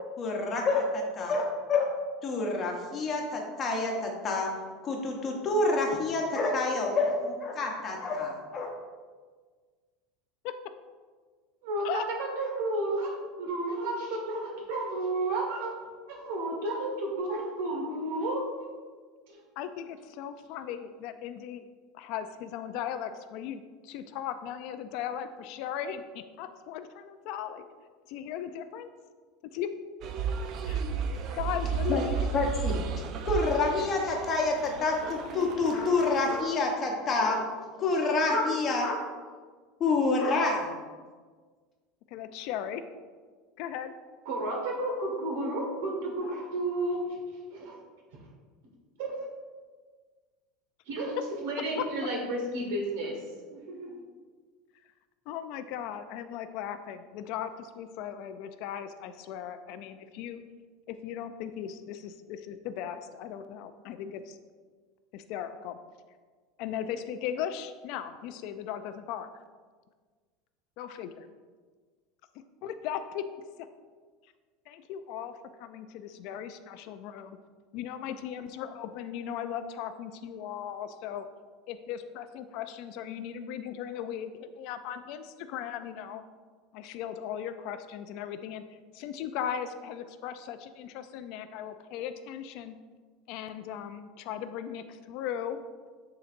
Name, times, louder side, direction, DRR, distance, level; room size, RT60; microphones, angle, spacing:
voice 1, 0.2-1.9 2.2-4.5 4.8-8.7 31.9-32.0 32.3-32.9 33.2-37.4 37.8-39.0 39.8-40.7, left 3 dB, 25° left, 0 dB, 0.9 m, -28 dB
voice 2, 11.6-18.5 44.2-47.1 47.5-47.8 49.0-49.2 50.9-53.2 53.5-54.0, right 2 dB, 75° right, 0 dB, 1.6 m, -32 dB
voice 3, 19.6-21.6 21.9-27.6 28.1-28.9 29.5-29.7 30.6-30.8 31.3-32.4 42.1-42.8 43.6-43.9 55.3-60.4 60.9-64.4 65.1-65.8 66.6-69.3 70.8-71.3 72.6-73.2 74.7-75.3 75.6-77.4 77.7-81.3 81.7-86.2 86.7-88.6 88.9-92.7 93.3-95.6, left 9 dB, 55° left, 10 dB, 0.4 m, -37 dB
sound 1, 30.0-36.4, right 6 dB, 40° right, 0.4 m, -33 dB
9.6 x 3.9 x 2.5 m, 1.5 s
supercardioid pair, 160°, 0 cm